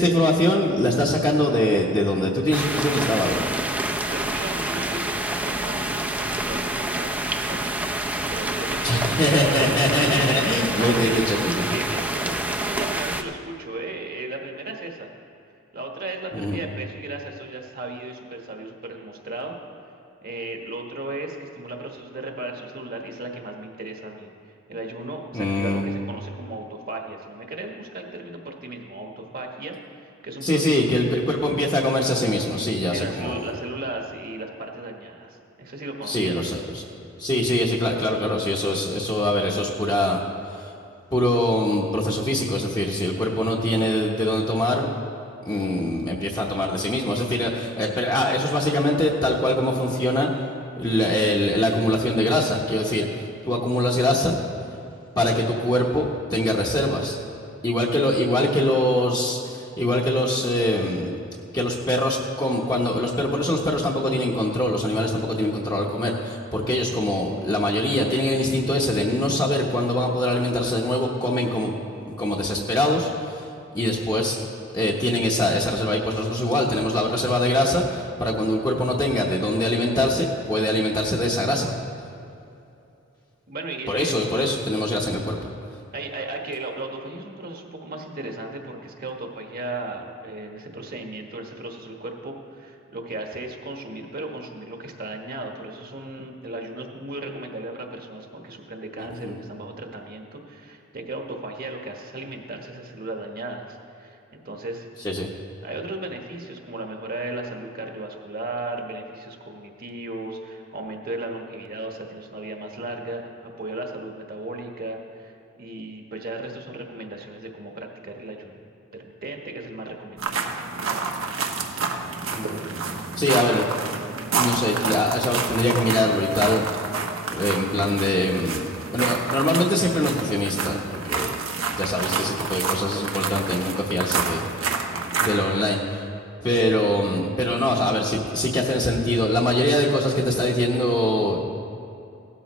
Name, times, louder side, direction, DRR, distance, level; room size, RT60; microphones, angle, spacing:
voice 1, 0.0-3.4 8.8-11.8 16.3-16.6 25.3-25.8 30.4-33.4 36.1-36.8 37.2-40.2 40.6-40.7 41.1-44.9 45.4-50.3 50.8-53.1 53.4-54.4 55.2-57.2 57.6-61.2 61.5-71.7 72.2-73.4 73.7-74.4 74.7-81.7 83.9-85.5 99.0-99.4 105.0-105.3 122.3-122.6 123.2-123.7 124.3-126.7 127.3-128.7 128.9-131.4 131.7-134.4 135.2-136.1 136.4-141.4, left 1 dB, 20° left, -2 dB, 1.0 m, -23 dB
sound 1, 2.5-13.2, right 1 dB, 10° right, 0.5 m, -27 dB
voice 2, 4.0-7.1 7.4-8.0 8.3-10.3 10.7-11.2 11.6-15.1 15.7-19.5 20.2-30.8 32.8-36.5 83.5-84.1 85.9-104.9 105.6-118.6 118.9-120.5, right 2 dB, 50° right, 2 dB, 1.3 m, -35 dB
sound 2, 120.2-135.3, right 4 dB, 80° right, 1.1 m, -28 dB
16.5 x 12.5 x 3.1 m, 2.7 s
head